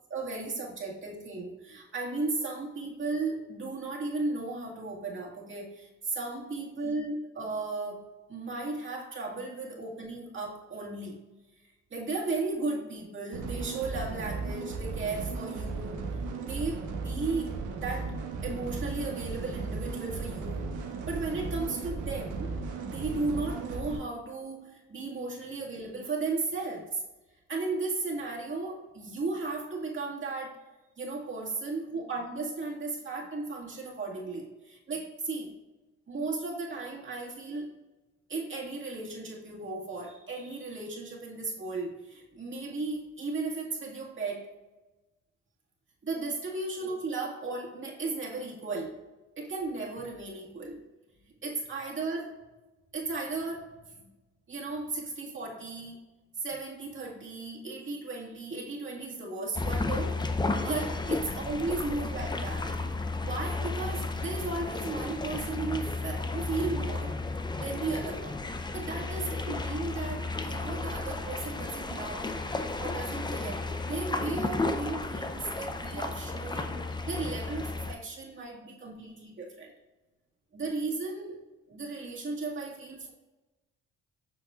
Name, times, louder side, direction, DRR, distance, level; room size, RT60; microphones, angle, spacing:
voice 1, 0.1-8.0 8.3-11.2 11.9-18.1 18.4-20.7 21.1-22.5 22.8-27.0 27.5-30.6 31.0-35.5 36.1-37.7 38.3-44.5 46.0-49.0 49.4-50.8 51.4-52.3 52.9-54.1 54.5-56.0 56.4-60.2 60.6-62.7 63.2-67.1 67.6-68.4 68.7-72.3 72.8-79.7 80.5-81.4 81.7-83.1, right 3 dB, 40° right, -3 dB, 2.0 m, -35 dB
sound 1, 13.3-24.0, right 4 dB, 90° right, 1.1 m, -36 dB
sound 2, 59.6-78.0, left 3 dB, 15° left, 0.6 m, -33 dB
8.1 x 6.2 x 2.5 m, 1.1 s
cardioid pair, 90°, 30 cm